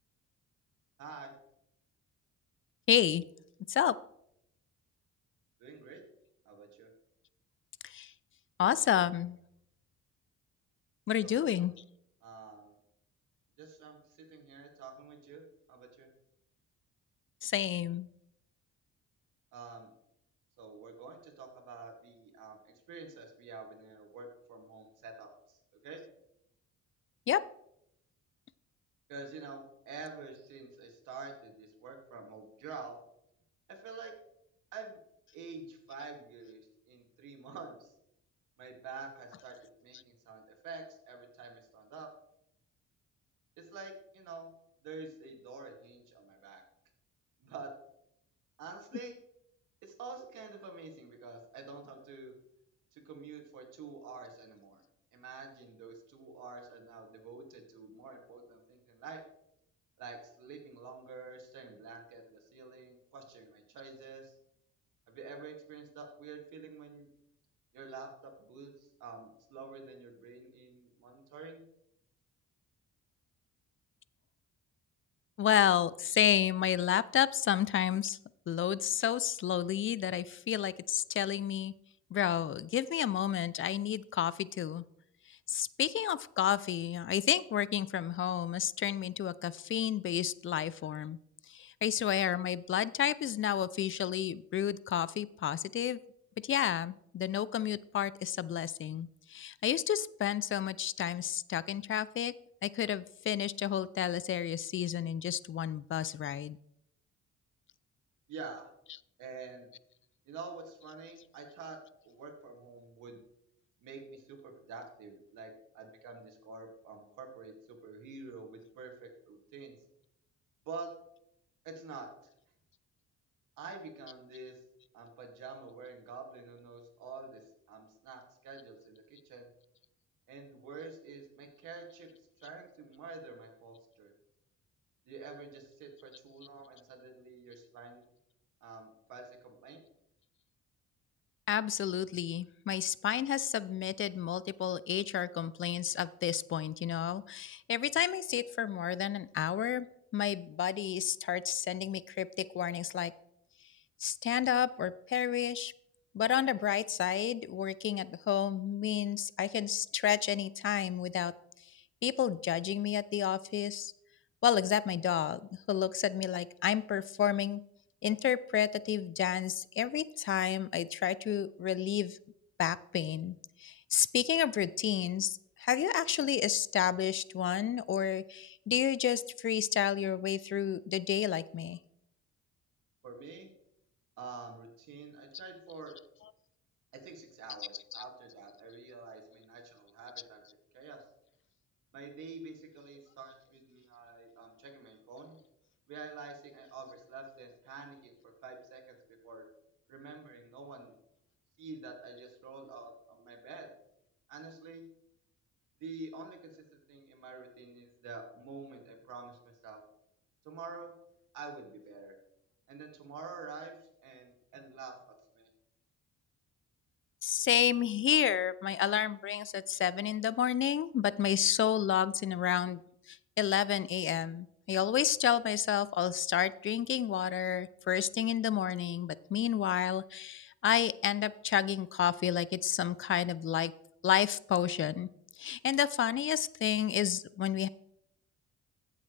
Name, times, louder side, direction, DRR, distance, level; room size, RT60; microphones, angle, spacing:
voice 1, 1.0-1.4 5.6-6.0 6.5-6.9 11.2-11.7 12.2-12.7 13.6-16.1 19.5-19.9 20.6-22.6 22.9-25.6 25.8-26.0 29.1-33.0 33.7-34.1 34.7-35.0 35.3-37.9 38.6-39.6 39.8-42.1 43.6-44.5 44.8-46.6 47.4-47.7 48.6-49.2 49.8-52.3 52.9-54.8 55.1-59.2 60.0-64.3 65.1-67.1 67.7-71.6 108.3-108.7 109.2-109.7 110.3-111.8 112.0-113.2 113.8-119.8 120.7-120.9 121.6-122.1 123.6-124.6 124.9-129.5 130.3-134.1 135.1-138.0 138.6-139.8 183.0-183.5 184.2-186.0 186.9-190.4 190.7-191.0 191.9-195.4 195.9-199.4 199.9-200.9 201.6-203.7 204.3-204.8 205.8-209.8 210.4-210.9 211.3-212.1 212.7-215.5, right 4 dB, 85° right, 3 dB, 2.4 m, -48 dB
voice 2, 2.9-3.2 3.7-4.0 7.8-8.1 8.6-9.4 11.1-11.7 17.4-18.1 27.3-27.4 75.4-78.2 78.5-81.7 82.1-84.8 85.5-91.2 91.5-96.0 96.4-102.3 102.6-106.6 141.5-149.9 150.1-153.1 154.0-155.7 156.1-161.3 162.0-163.9 164.4-165.4 165.7-167.6 168.0-172.2 172.6-173.3 173.6-181.8 187.6-188.0 217.2-222.8 223.1-233.7 234.0-235.1 235.4-237.7, left 10 dB, 45° left, 19 dB, 0.4 m, -30 dB
15.0 x 7.5 x 3.2 m, 0.75 s
cardioid pair, 90°, 30 cm